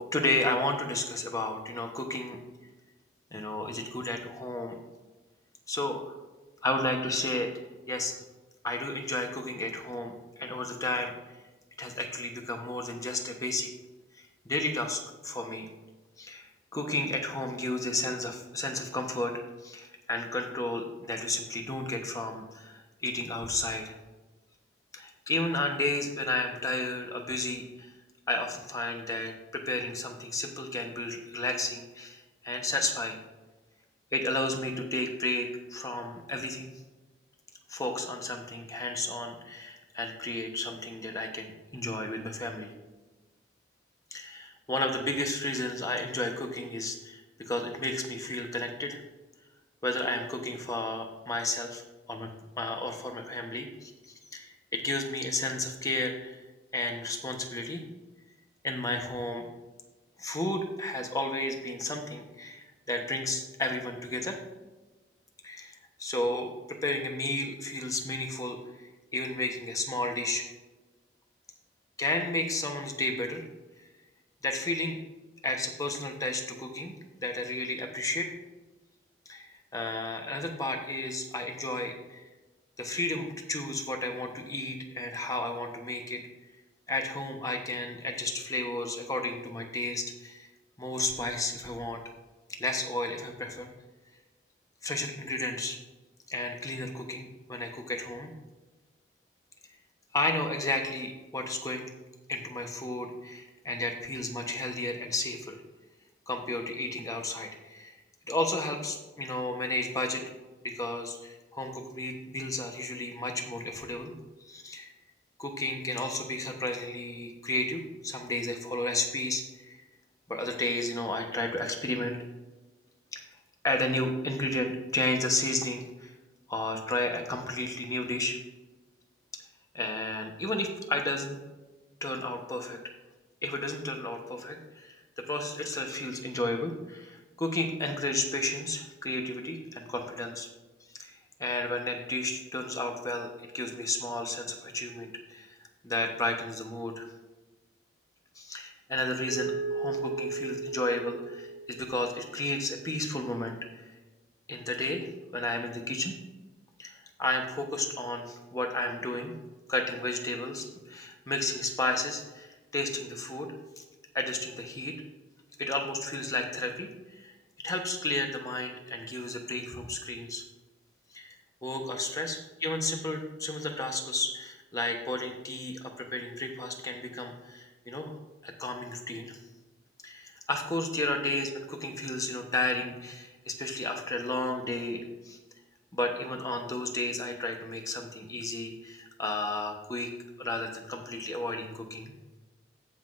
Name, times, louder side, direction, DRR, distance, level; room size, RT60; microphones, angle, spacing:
voice 1, 0.1-2.4 3.3-4.8 5.7-6.2 6.6-8.1 8.6-11.1 11.8-13.7 14.1-15.7 16.2-19.3 19.6-24.0 24.9-27.9 28.3-33.2 34.1-36.7 37.7-42.7 44.1-49.0 49.8-51.8 52.1-52.3 52.6-53.9 54.3-56.4 56.7-57.9 58.6-59.5 60.2-64.4 65.4-68.6 69.1-70.4 72.0-73.5 74.4-75.0 75.4-76.9 77.2-78.3 79.3-82.2 82.8-86.2 86.9-90.5 90.8-92.0 92.6-93.7 94.8-95.8 96.3-98.3 100.1-101.9 102.3-105.6 106.3-108.0 108.3-110.2 110.6-114.1 114.4-114.9 115.4-119.8 120.3-122.2 123.1-123.2 123.6-126.1 126.5-128.4 129.7-131.4 132.0-132.8 133.4-140.5 141.0-145.6 145.8-147.1 148.3-153.9 154.5-156.1 156.8-159.3 159.7-163.5 163.8-163.9 164.1-164.9 165.6-167.3 167.6-170.4 171.1-171.3 171.6-178.1 178.4-179.4 180.0-185.4 185.9-190.1 190.4-192.1, left 2 dB, 20° left, 4 dB, 0.9 m, -33 dB
Mallet percussion, 149.3-152.2, right 4 dB, 80° right, 1.2 m, -35 dB
17.0 x 5.8 x 2.5 m, 1.2 s
head